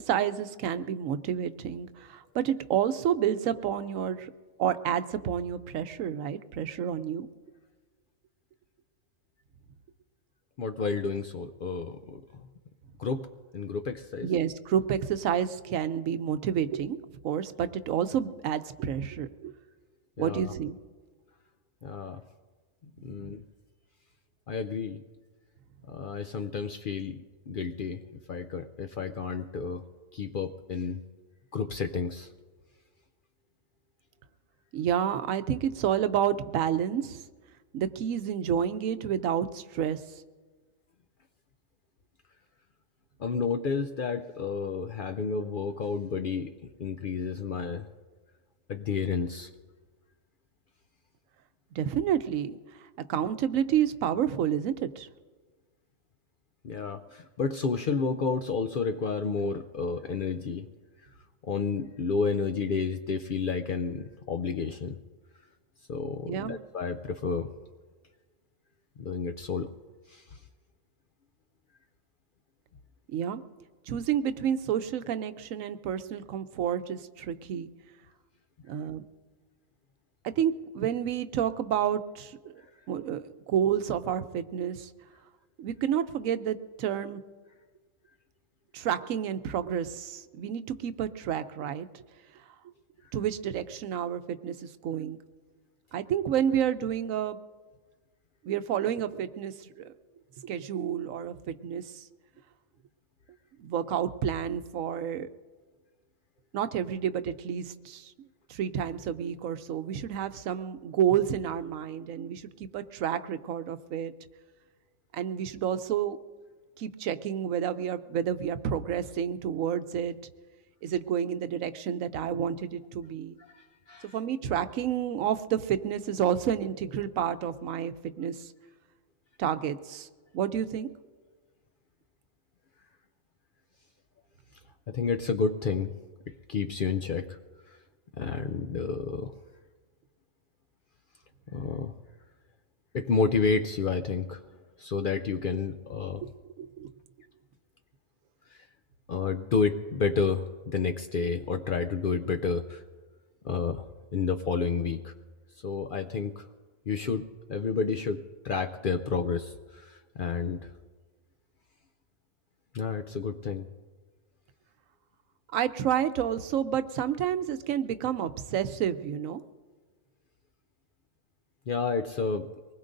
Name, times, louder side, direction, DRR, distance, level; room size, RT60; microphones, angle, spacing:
voice 1, 0.1-4.3 4.6-7.3 14.2-19.5 20.2-20.8 23.2-23.3 34.7-37.2 37.7-40.0 51.8-52.6 53.1-55.1 66.2-66.6 73.1-73.4 73.9-77.7 78.6-79.0 80.2-82.6 82.9-84.9 85.6-87.2 88.7-92.1 93.1-95.2 95.9-97.4 98.4-99.9 100.4-102.1 103.6-105.3 106.5-114.1 115.1-116.2 116.8-120.2 120.8-123.4 124.1-128.5 129.4-130.1 130.3-130.9 146.2-146.3 146.6-146.9 165.5-169.4, right 9 dB, 85° right, 11 dB, 1.0 m, -30 dB
voice 2, 10.6-12.5 13.0-13.3 13.5-14.3 20.2-20.5 21.8-22.2 23.0-23.4 24.5-25.0 25.9-28.0 28.3-29.8 30.1-31.0 31.5-32.3 43.2-47.9 48.7-49.5 56.6-60.7 61.4-65.0 65.9-67.5 69.0-69.7 70.1-70.2 123.5-124.1 134.9-136.0 136.3-137.4 137.7-137.8 138.2-139.3 141.5-141.9 142.9-144.4 144.8-146.2 148.5-148.7 149.1-152.8 153.4-153.8 154.1-155.1 155.6-156.5 156.9-160.7 162.7-163.7 171.7-172.5, left 5 dB, 60° left, 8 dB, 0.6 m, -30 dB
23.5 x 20.0 x 2.6 m, 1.4 s
omnidirectional pair, 1.4 m